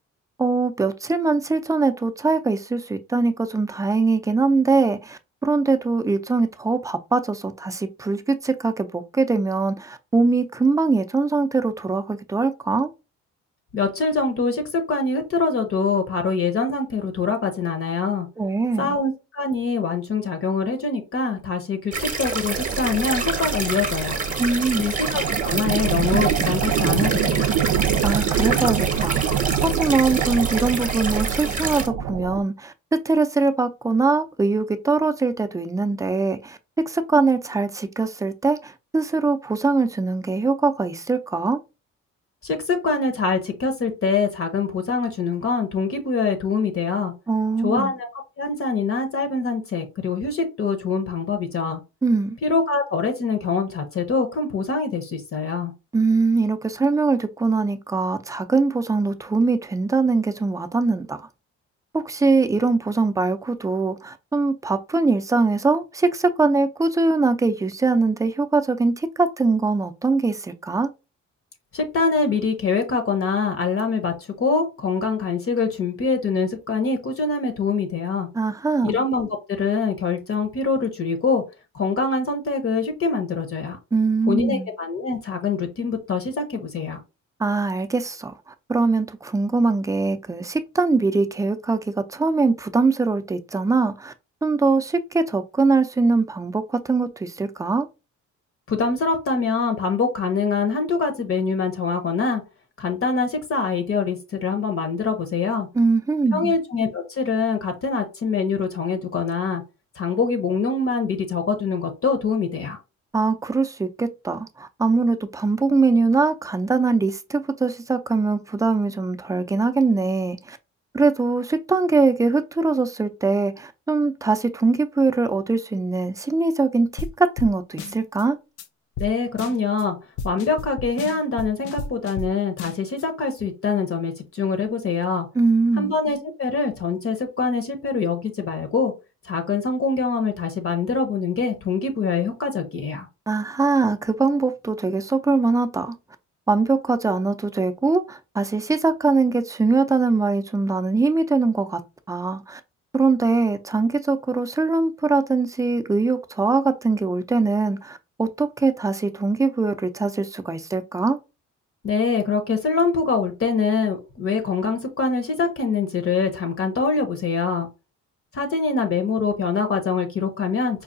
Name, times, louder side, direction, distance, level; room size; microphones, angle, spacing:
voice 1, 0.4-12.9 18.4-19.0 24.4-24.8 28.0-29.2 29.6-36.6 36.9-41.6 47.3-47.9 52.0-52.4 55.9-61.2 61.9-70.9 78.3-78.9 83.9-84.7 87.4-88.4 88.7-94.1 94.4-97.9 105.8-106.5 113.1-120.6 120.9-128.4 135.4-135.9 143.3-145.9 146.5-151.8 152.1-152.6 152.9-161.2, right 3 dB, 10° right, 0.4 m, -22 dB
voice 2, 13.7-18.3 18.8-24.2 24.8-27.5 42.4-47.1 47.6-48.1 48.4-51.8 52.4-55.7 71.7-78.3 78.8-81.4 81.7-83.8 84.3-87.0 98.7-102.4 102.8-105.7 106.3-109.6 110.0-112.8 129.0-130.0 130.2-135.3 135.8-138.9 139.2-143.1 161.8-167.7 168.3-170.8, left 4 dB, 45° left, 0.8 m, -24 dB
snow thawing, 21.9-31.9, right 4 dB, 25° right, 0.8 m, -28 dB
sound 1, 22.5-32.4, right 9 dB, 85° right, 0.5 m, -25 dB
sound 2, 127.0-127.1 127.4-127.5 127.8-128.2 128.6-128.7 129.0-129.1 129.4-129.8 130.2-132.3 132.6-133.0, left 4 dB, 75° left, 0.5 m, -32 dB
4.6 x 2.3 x 2.6 m
cardioid pair, 90°, 30 cm